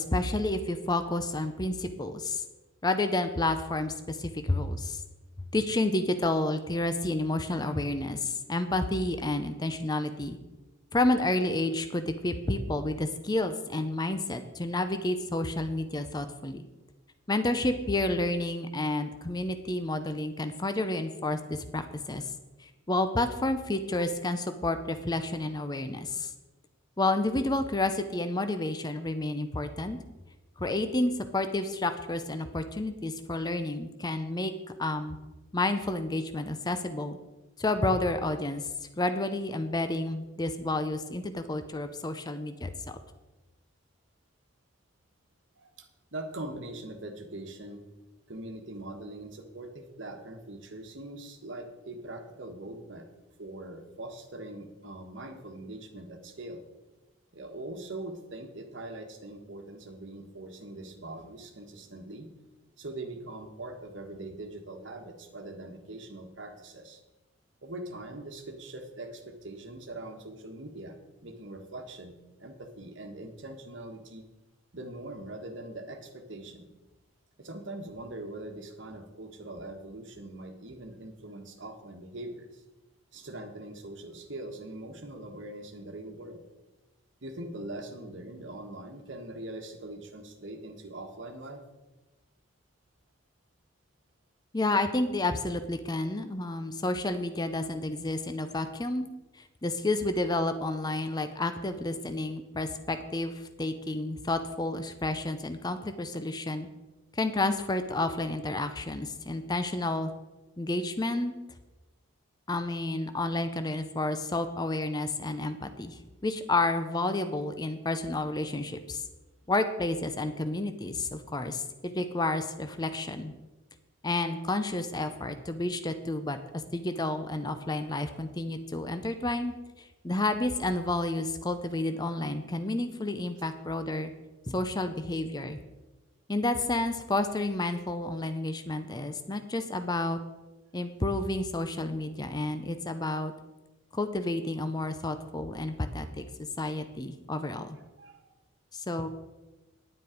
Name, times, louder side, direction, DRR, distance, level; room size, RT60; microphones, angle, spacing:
voice 1, 0.0-2.4 2.8-5.0 5.5-10.4 10.9-16.6 17.3-22.3 22.6-26.3 27.0-30.0 30.6-34.5 34.8-35.2 35.5-37.2 37.6-38.6 39.0-43.0 94.5-99.1 99.6-106.7 107.1-110.1 110.6-111.3 112.5-119.0 119.5-123.3 124.0-134.1 134.5-135.6 136.3-140.2 140.7-143.3 143.9-146.2 146.6-147.8 148.7-149.1, left 2 dB, 20° left, 9 dB, 0.6 m, -30 dB
voice 2, 45.6-47.8 48.3-53.1 53.4-56.6 57.3-62.3 62.8-67.0 67.6-70.9 71.2-74.2 74.7-76.7 77.4-82.6 83.1-86.4 87.2-91.6 148.0-148.2, right 2 dB, 65° right, 4 dB, 1.4 m, -42 dB
9.7 x 9.5 x 5.1 m, 1.1 s
head